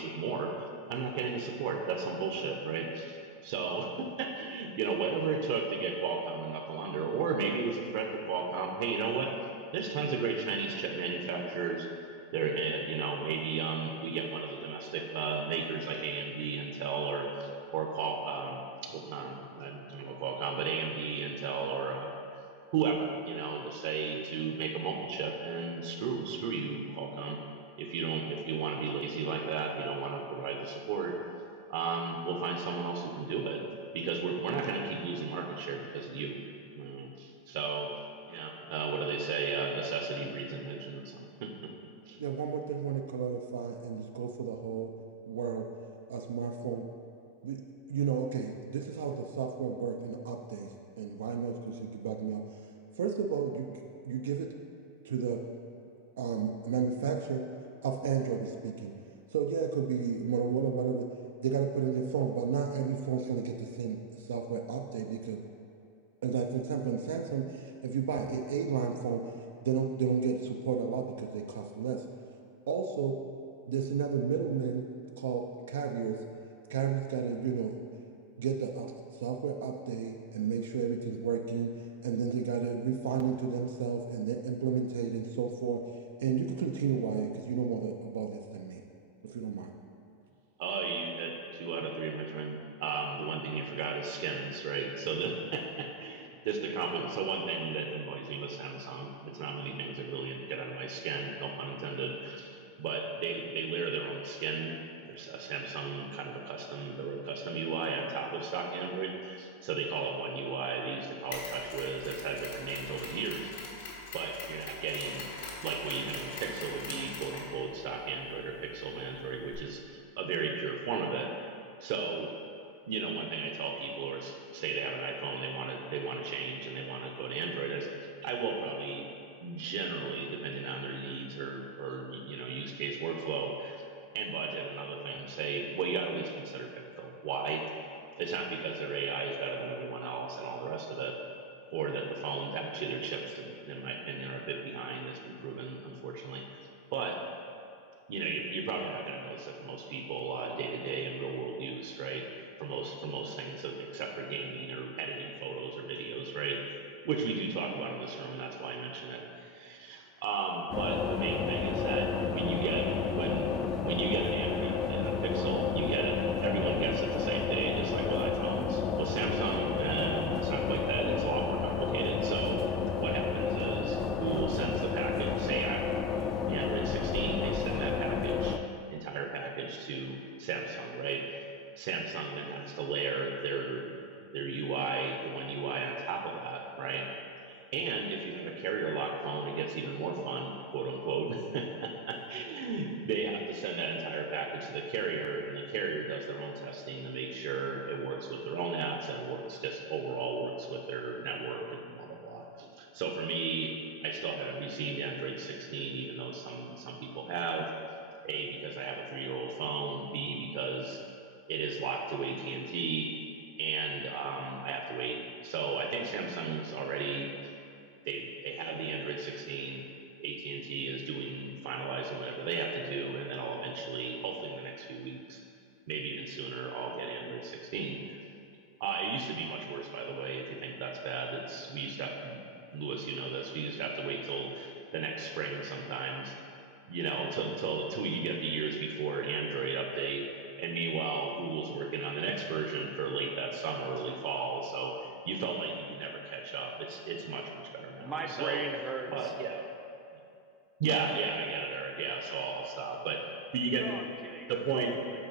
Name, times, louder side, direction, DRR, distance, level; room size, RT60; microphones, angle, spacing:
voice 1, 0.0-9.3 9.7-11.9 12.3-22.4 22.7-27.4 27.8-31.2 31.7-33.6 33.9-36.4 36.8-37.9 38.3-41.7 42.1-42.2 90.6-113.5 114.1-115.3 115.6-121.5 121.8-122.3 122.9-127.9 128.2-129.1 129.4-133.8 134.1-137.8 138.2-141.2 141.7-146.5 146.9-147.2 148.1-156.8 157.0-163.5 163.8-172.6 173.0-178.6 178.9-181.3 181.8-183.9 184.3-187.1 187.4-207.7 208.2-211.0 211.5-213.1 213.6-217.3 218.0-219.8 220.2-225.4 225.9-228.2 228.8-232.4 232.7-236.3 236.9-248.6 249.1-249.7 250.8-253.2 253.5-254.0 254.5-255.0, right 5 dB, 65° right, 3 dB, 0.8 m, -35 dB
voice 2, 42.2-44.9 45.3-45.7 46.1-46.9 47.4-52.6 53.0-53.8 54.0-54.5 55.0-55.4 56.2-57.4 57.8-58.9 59.3-61.1 61.4-65.4 66.2-69.2 69.6-72.0 72.7-73.2 73.7-74.9 75.2-76.2 76.7-77.8 78.4-81.7 82.0-85.8 86.2-88.8 89.2-89.7, right 7 dB, 90° right, 4 dB, 0.4 m, -32 dB
Mechanisms, 111.3-119.5, left 3 dB, 80° left, 1.2 m, -44 dB
sound 1, 160.7-178.6, left 6 dB, 30° left, 0.3 m, -31 dB
voice 3, 248.0-249.4 253.7-255.2, right 4 dB, 20° right, 3 dB, 0.5 m, -39 dB
7.9 x 3.8 x 4.1 m, 2.5 s
supercardioid pair, 130°, 0 cm